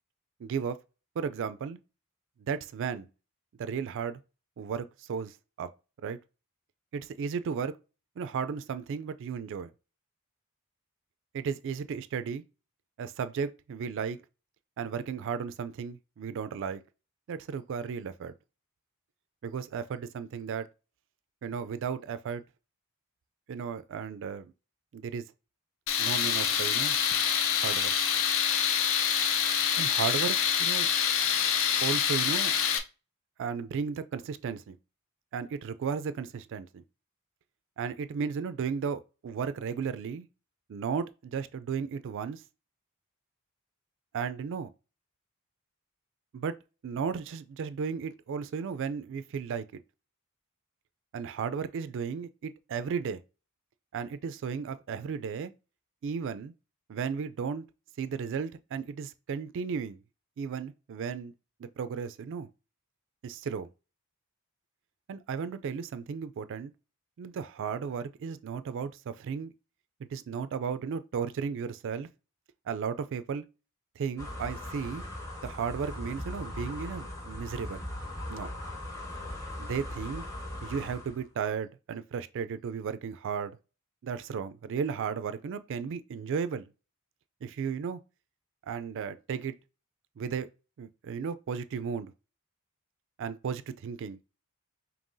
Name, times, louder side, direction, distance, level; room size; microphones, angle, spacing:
voice 1, 0.4-0.8 1.2-1.8 2.5-3.1 3.6-4.2 4.6-5.7 6.0-6.2 6.9-7.7 8.2-9.7 11.3-12.4 13.0-14.2 14.8-16.8 17.3-18.3 19.4-20.7 21.4-22.4 23.5-24.5 24.9-25.2 26.0-27.0 27.6-27.9 29.8-30.9 31.8-32.5 33.4-34.8 35.3-36.8 37.8-40.3 40.7-42.4 44.1-44.7 46.3-46.6 46.8-49.8 51.1-53.2 53.9-55.5 56.0-56.5 56.9-57.6 58.0-60.0 60.4-61.3 61.6-62.5 63.2-63.7 65.1-66.7 67.2-69.5 70.1-72.1 72.7-73.4 74.0-75.0 75.4-77.8 78.3-78.5 79.6-80.2 80.6-83.6 84.0-86.7 87.4-88.0 88.7-89.5 90.2-90.5 90.8-92.1 93.2-94.2, right 6 dB, 60° right, 0.3 m, -34 dB
Tools, 25.9-32.8, left 8 dB, 65° left, 0.6 m, -26 dB
sound 1, 74.2-81.2, left 1 dB, 15° left, 0.9 m, -39 dB
5.4 x 2.8 x 2.6 m
head